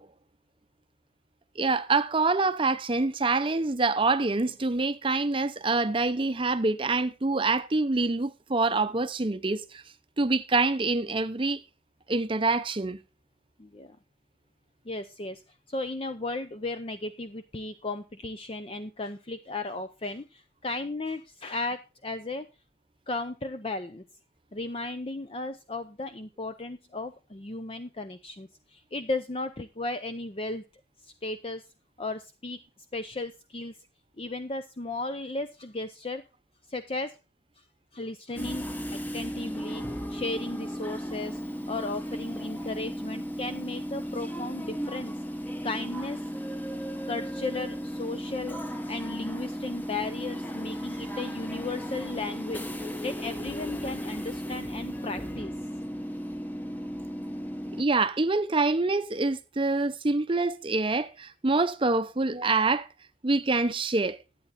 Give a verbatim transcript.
Yeah, a call of action challenges the audience to make kindness a daily habit and to actively look for opportunities to be kind in every interaction. Yeah. Yes, yes. So, in a world where negativity, competition, and conflict are often, kindness acts as a counterbalance, reminding us of the importance of human connections. It does not require any wealth, status, or speak special skills. Even the smallest gesture, such as listening attentively, sharing resources, or offering encouragement, can make a profound difference. Kindness cultural, social, and linguistic barriers, making it a universal language that everyone can understand and practice. Yeah, even kindness is the simplest yet most powerful act we can share.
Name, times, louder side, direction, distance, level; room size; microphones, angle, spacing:
voice 1, 1.6-9.8 10.2-11.6 12.1-13.0 57.8-62.9 63.2-64.2, right 3 dB, 30° right, 0.7 m, -26 dB
voice 2, 13.6-14.0 14.9-15.4 15.7-22.5 23.1-24.0 24.5-30.6 31.0-31.6 32.0-32.6 32.9-33.8 34.2-36.2 36.7-37.1 37.9-39.8 40.1-41.4 41.7-45.1 45.6-46.2 47.1-48.6 48.9-52.6 53.0-55.5, left 2 dB, 30° left, 0.6 m, -35 dB
Train / Subway metro underground, 38.4-57.8, equal, 10° left, 0.9 m, -35 dB
12.0 x 8.6 x 4.1 m
head